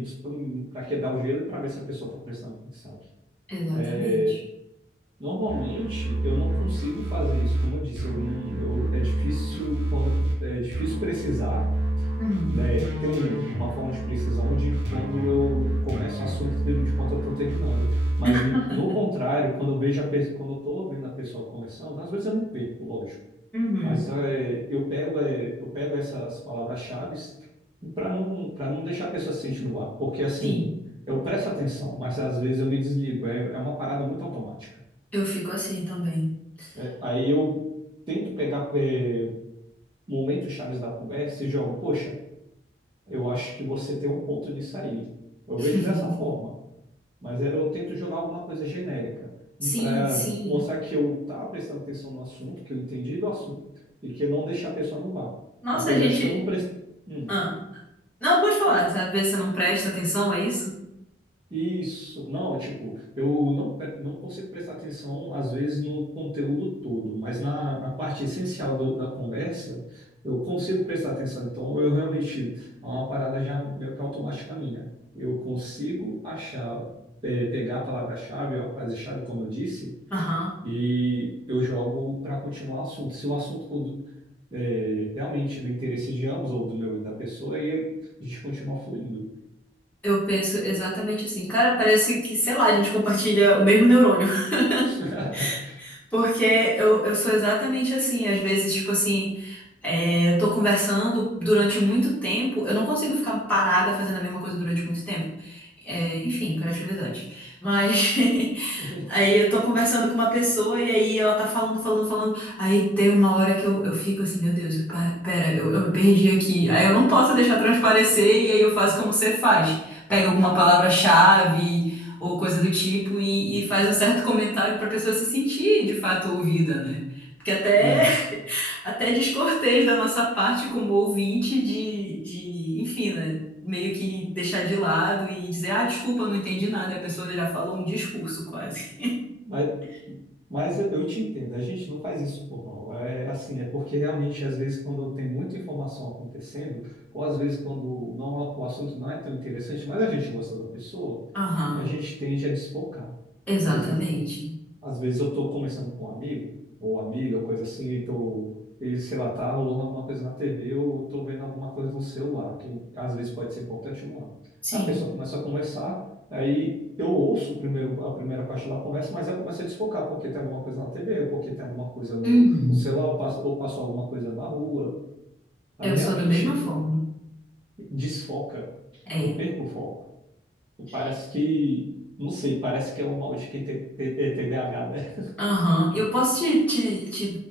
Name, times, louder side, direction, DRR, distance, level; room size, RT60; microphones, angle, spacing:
voice 1, 0.0-3.0 3.7-4.4 5.2-11.6 12.0-12.1 12.5-23.1 23.8-27.3 27.8-30.7 31.1-34.7 36.7-37.6 38.1-39.3 40.1-42.2 43.1-45.1 45.5-46.5 47.2-49.3 49.6-53.6 54.0-55.3 55.7-56.6 57.1-57.3 61.5-74.9 75.1-76.9 77.2-79.9 80.6-84.0 84.5-87.9 88.2-89.3 94.9-95.8 108.8-109.1 127.8-128.1 139.5-139.8 140.1-140.2 140.5-151.2 151.7-153.1 153.6-154.2 154.8-156.5 156.8-158.5 158.8-164.3 164.7-166.0 166.3-172.4 172.8-174.9 175.8-176.6 177.8-178.7 179.2-179.9 180.8-181.9 182.2-185.3, equal, 30° right, -6 dB, 0.5 m, -29 dB
voice 2, 3.5-4.2 12.2-12.7 18.2-18.8 23.5-24.0 30.4-30.6 35.1-36.3 36.6-36.7 45.7-46.0 49.6-50.6 55.6-56.4 57.3-57.6 58.2-60.7 80.1-80.5 90.0-94.9 95.3-95.6 96.1-139.2 151.3-151.9 153.5-154.5 164.6-165.0 172.2-172.9 175.8-177.1 179.1-179.4 185.4-187.3, equal, 10° left, -7 dB, 0.9 m, -23 dB
sound 1, 5.5-10.4 10.7-18.2, right 1 dB, 70° right, 0.6 m, -27 dB
2.3 x 2.2 x 3.1 m, 0.84 s
head